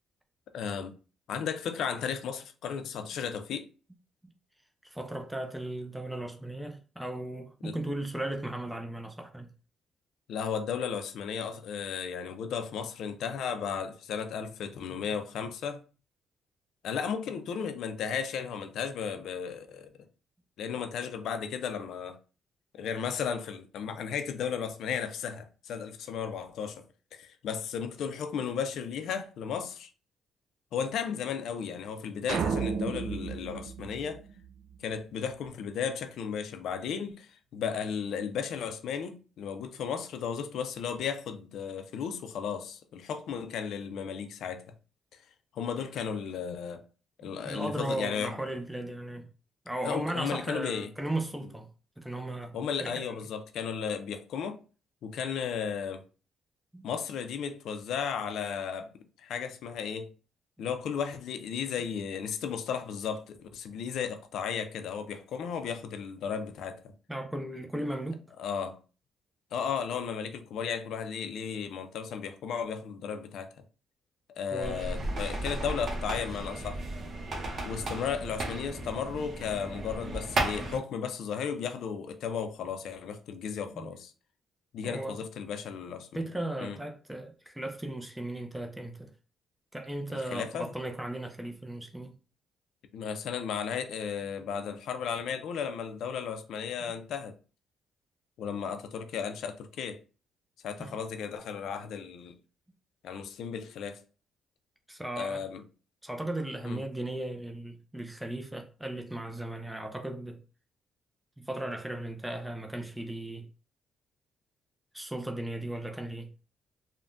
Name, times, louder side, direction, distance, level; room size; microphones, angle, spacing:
voice 1, 0.5-1.0 1.3-3.7 7.6-7.7 10.3-15.8 16.8-19.9 20.6-22.2 22.7-26.8 27.1-29.9 30.7-34.2 34.8-44.7 45.5-46.8 47.2-48.3 49.8-50.9 52.5-54.6 55.0-56.0 56.8-58.9 59.2-60.1 60.6-66.9 68.4-68.8 69.5-73.5 74.4-76.8 77.6-84.1 84.7-86.2 86.6-86.8 90.3-90.7 92.9-97.3 98.4-100.0 100.6-102.4 103.0-104.0 105.2-105.6 106.6-106.8, left 7 dB, 75° left, 0.4 m, -34 dB
voice 2, 4.8-9.5 47.4-49.3 49.7-51.7 52.0-53.1 56.7-56.9 67.1-68.3 74.5-75.0 83.8-83.9 84.8-85.2 86.1-89.1 89.7-92.2 100.8-101.0 104.9-105.4 106.0-110.4 111.4-113.4 114.9-116.3, right 1 dB, 5° right, 0.5 m, -36 dB
sound 1, 32.3-34.7, right 6 dB, 65° right, 0.3 m, -33 dB
sound 2, 74.6-80.8, right 2 dB, 50° right, 0.8 m, -34 dB
3.4 x 2.2 x 2.5 m
cardioid pair, 90°, 0 cm